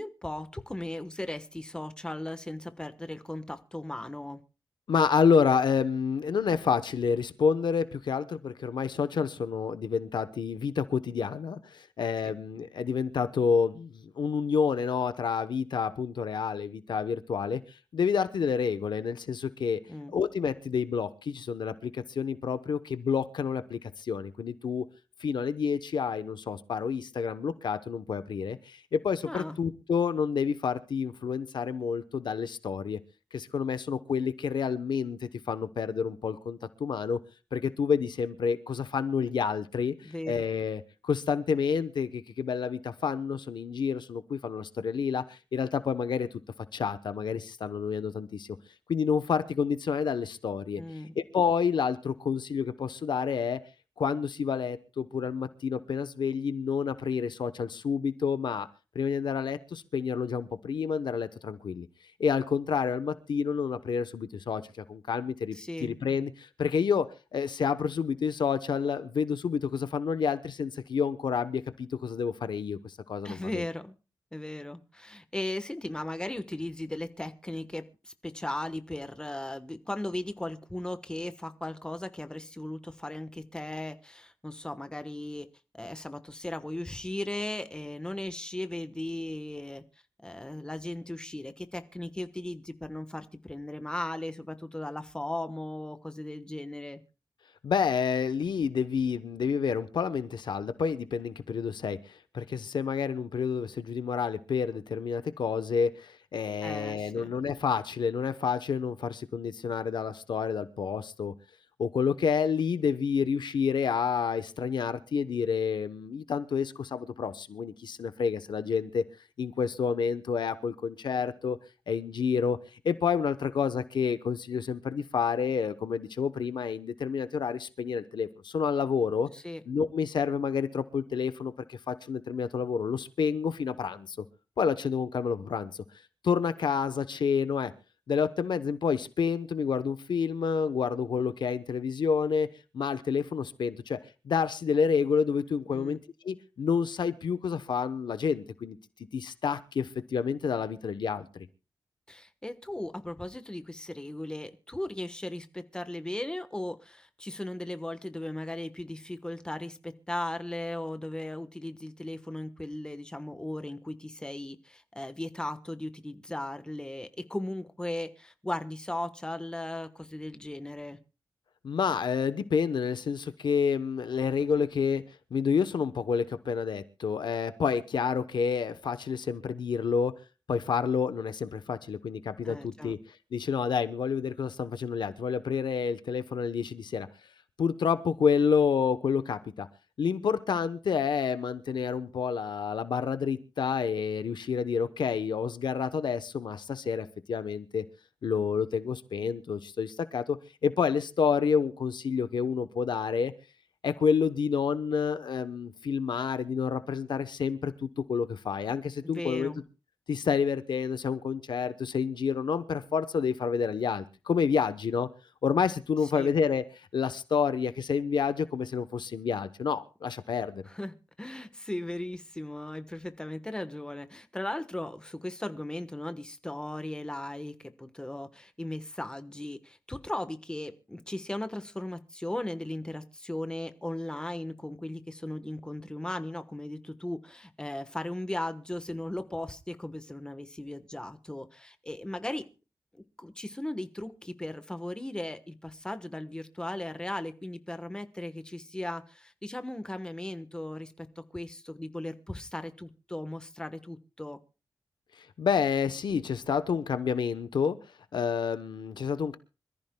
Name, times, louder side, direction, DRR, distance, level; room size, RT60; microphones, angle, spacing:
voice 1, 0.0-4.4 12.2-12.3 19.9-20.1 29.2-29.6 40.0-40.3 50.8-51.2 65.5-65.9 73.2-73.9 74.3-85.5 85.7-89.8 90.2-97.0 106.6-107.3 129.3-129.6 145.7-146.0 152.1-171.0 182.4-182.9 209.0-209.6 216.0-216.3 220.7-242.5 242.9-254.4, left 1 dB, 10° left, 9 dB, 1.2 m, -37 dB
voice 2, 4.9-17.6 17.9-19.8 20.1-24.8 25.2-33.0 33.3-37.2 37.5-39.9 40.3-46.3 46.7-48.5 48.9-50.8 51.2-53.6 54.0-58.7 58.9-61.9 62.2-64.6 64.9-73.6 97.6-111.3 111.8-119.0 119.4-121.6 121.9-122.6 122.8-129.3 129.7-134.2 134.6-135.7 136.2-137.7 138.1-142.5 142.7-144.0 144.2-146.0 146.2-148.8 149.1-151.5 171.6-175.0 175.3-180.2 180.5-183.0 183.3-187.1 187.6-189.7 190.0-197.8 198.2-200.4 200.6-203.3 203.8-209.5 210.1-215.1 215.4-220.6 255.4-257.8 258.1-259.4, left 6 dB, 80° left, 12 dB, 0.9 m, -29 dB
26.0 x 14.5 x 2.3 m, 0.33 s
wide cardioid pair, 110°, 8 cm